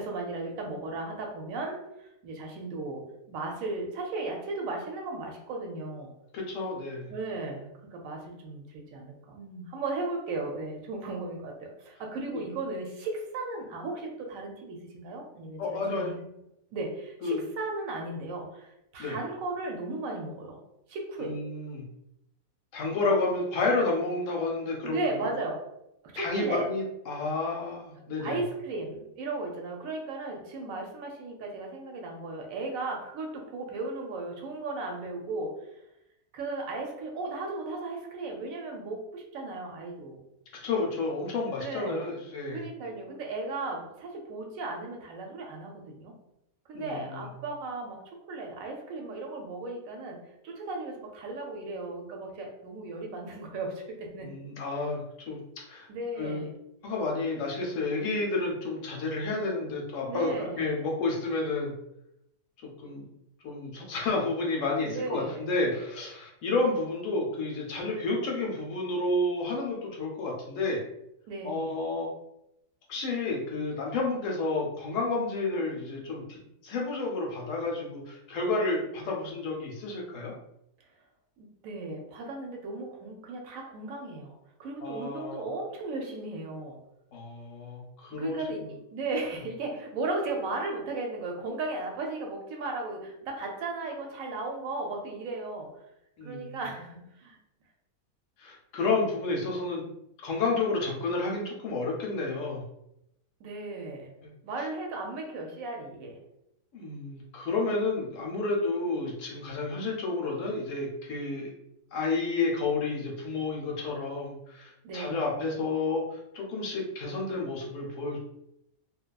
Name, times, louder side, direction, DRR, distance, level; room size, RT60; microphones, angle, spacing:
voice 1, 0.0-6.1 7.1-16.3 16.7-20.6 20.9-21.4 24.8-25.7 26.0-26.7 28.2-35.8 36.3-40.2 41.6-42.1 42.5-46.2 46.7-54.3 54.7-54.9 55.9-56.5 60.1-60.9 64.8-65.5 71.3-71.8 81.4-84.3 84.6-86.8 88.1-95.8 96.2-97.4 103.4-104.1 104.4-106.2 114.8-115.2, right 3 dB, 70° right, 1 dB, 0.9 m, -36 dB
voice 2, 6.3-7.1 12.3-12.4 15.6-16.2 17.2-17.4 19.0-19.1 21.2-21.8 22.7-25.3 26.2-28.4 40.6-42.6 46.7-47.2 54.2-55.4 55.7-55.9 56.2-56.4 56.8-61.7 62.6-63.1 63.4-70.8 71.4-72.1 72.9-80.3 84.8-85.4 87.1-88.6 96.2-96.6 98.4-99.8 100.2-102.6 106.7-111.5 111.9-118.2, left 3 dB, 70° left, -1 dB, 0.8 m, -30 dB
2.8 x 2.2 x 2.2 m, 0.82 s
omnidirectional pair, 1.5 m